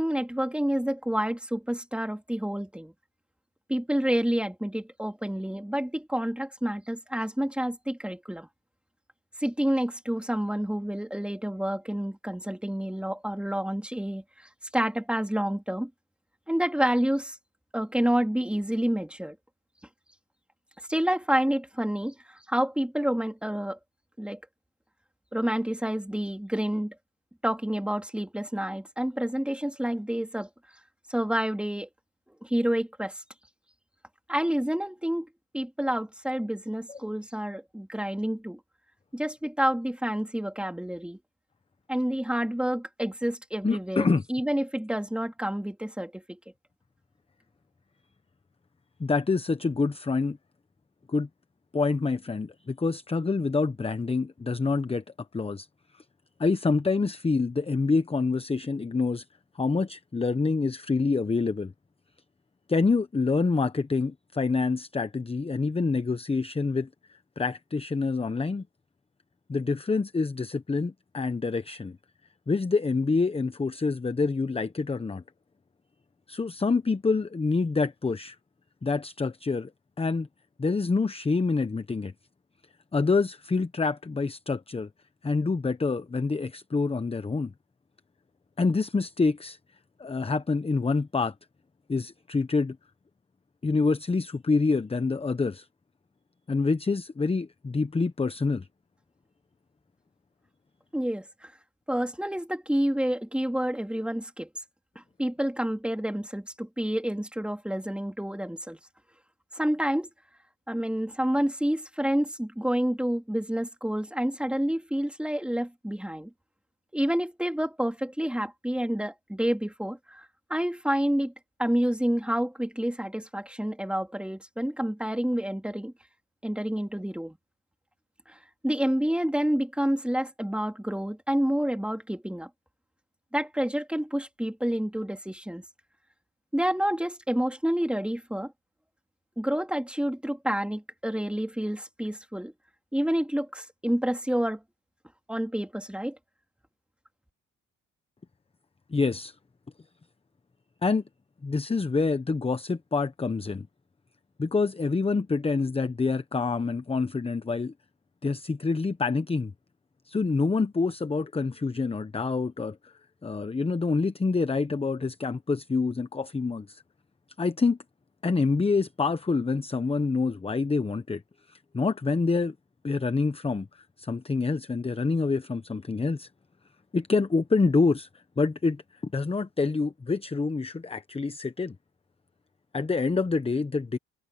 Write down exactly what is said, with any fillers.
Networking is the quiet superstar of the whole thing. People rarely admit it openly, but the contracts matters as much as the curriculum. Sitting next to someone who will later work in consulting a law or launch a startup as long term, and that values uh, cannot be easily measured. Still, I find it funny how people roman- uh, like romanticize the grind, talking about sleepless nights and presentations like they sub- survived a heroic quest. I listen and think people outside business schools are grinding too, just without the fancy vocabulary. And the hard work exists everywhere, even if it does not come with a certificate. That is such a good friend, good point, my friend, because struggle without branding does not get applause. I sometimes feel the M B A conversation ignores how much learning is freely available. Can you learn marketing, finance, strategy, and even negotiation with practitioners online? The difference is discipline and direction, which the M B A enforces whether you like it or not. So, some people need that push, that structure, and there is no shame in admitting it. Others feel trapped by structure and do better when they explore on their own. And this mistakes uh, happen in one path is treated universally superior than the others, and which is very deeply personal. Yes, personal is the key way, keyword everyone skips. People compare themselves to peer instead of listening to themselves. Sometimes, I mean, someone sees friends going to business schools and suddenly feels like left behind. Even if they were perfectly happy and the day before, I find it amusing how quickly satisfaction evaporates when comparing entering entering into the room. The M B A then becomes less about growth and more about keeping up. That pressure can push people into decisions they are not just emotionally ready for. Growth achieved through panic rarely feels peaceful, even it looks impressive or on papers, right? Yes, and this is where the gossip part comes in because everyone pretends that they are calm and confident while they are secretly panicking. So no one posts about confusion or doubt or uh, you know the only thing they write about is campus views and coffee mugs. I think an M B A is powerful when someone knows why they want it, not when they're they're running from something else, when they're running away from something else. It can open doors, but it does not tell you which room you should actually sit in. At the end of the day, the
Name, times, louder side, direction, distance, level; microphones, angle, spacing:
voice 1, 0.0-2.9 3.7-8.5 9.4-15.9 16.5-17.4 17.7-19.3 20.9-23.8 24.2-24.4 25.3-26.9 27.4-30.5 31.1-31.9 32.4-33.2 34.3-35.3 35.5-38.6 39.1-41.2 41.9-46.4 100.9-101.5 101.9-104.5 104.9-108.8 109.5-110.1 110.7-116.3 116.9-120.2 120.5-121.3 121.6-125.9 126.4-127.4 128.3-132.5 133.3-135.6 136.5-138.5 139.4-142.5 142.9-144.6 145.3-146.2, equal, 5° right, 3.1 m, -29 dB
voice 2, 43.6-44.2 49.0-50.4 51.1-51.3 51.7-55.0 55.3-55.7 56.4-59.2 59.6-61.7 62.7-68.7 69.5-72.0 72.5-75.2 76.3-78.4 78.8-79.7 80.0-80.3 80.6-82.1 82.9-84.9 85.2-87.5 88.6-89.6 90.0-91.3 91.9-92.8 93.6-95.7 96.5-98.7 148.9-149.3 150.8-151.0 151.4-153.7 154.4-157.7 158.2-159.5 160.1-162.9 163.2-166.8 167.4-167.8 168.2-171.2 171.5-172.5 172.8-176.3 176.9-178.1 178.4-181.7 182.7-184.0, left 4 dB, 20° left, 1.0 m, -27 dB
cardioid pair, 90°, 30 cm